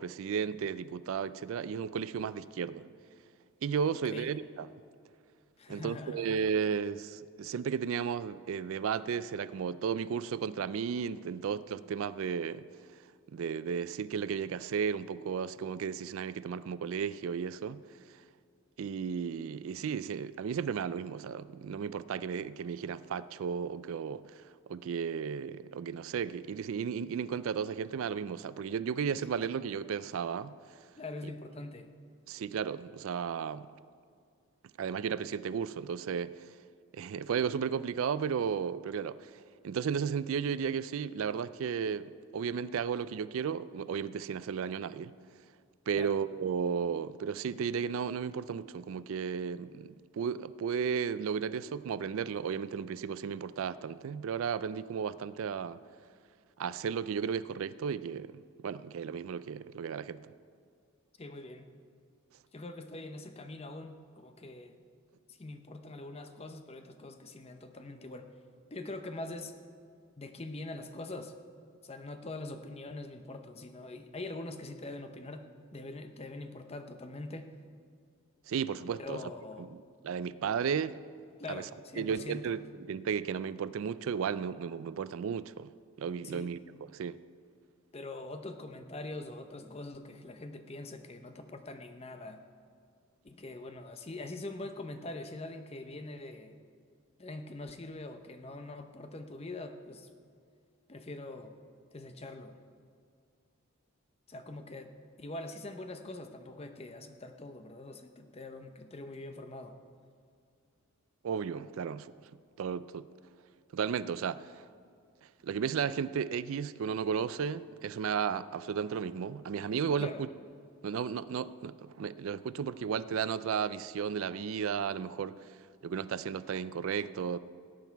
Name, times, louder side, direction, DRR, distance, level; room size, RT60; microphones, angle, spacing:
voice 1, 0.0-2.8 3.6-4.7 5.7-12.6 13.3-17.8 18.8-24.4 24.7-30.5 32.3-33.7 34.8-36.3 36.9-39.3 39.6-45.1 45.9-55.8 56.6-60.2 78.5-79.2 79.6-81.0 81.5-81.7 82.0-82.6 82.9-85.7 86.0-86.6 86.9-87.2 111.2-112.1 112.6-113.1 113.7-114.6 115.4-120.3 120.8-125.4 125.8-127.4, right 7 dB, 65° right, 16 dB, 0.3 m, -34 dB
voice 2, 5.6-6.3 31.0-31.9 45.9-46.2 61.2-61.7 62.5-64.8 65.3-68.3 68.7-69.5 70.2-71.3 71.8-75.4 75.7-77.5 79.0-79.7 81.4-82.6 86.2-86.5 87.9-92.4 93.2-96.6 97.2-100.1 100.9-101.6 101.9-102.6 104.3-109.8 120.0-120.2, left 2 dB, 25° left, 7 dB, 0.7 m, -43 dB
17.0 x 9.1 x 4.6 m, 2.2 s
head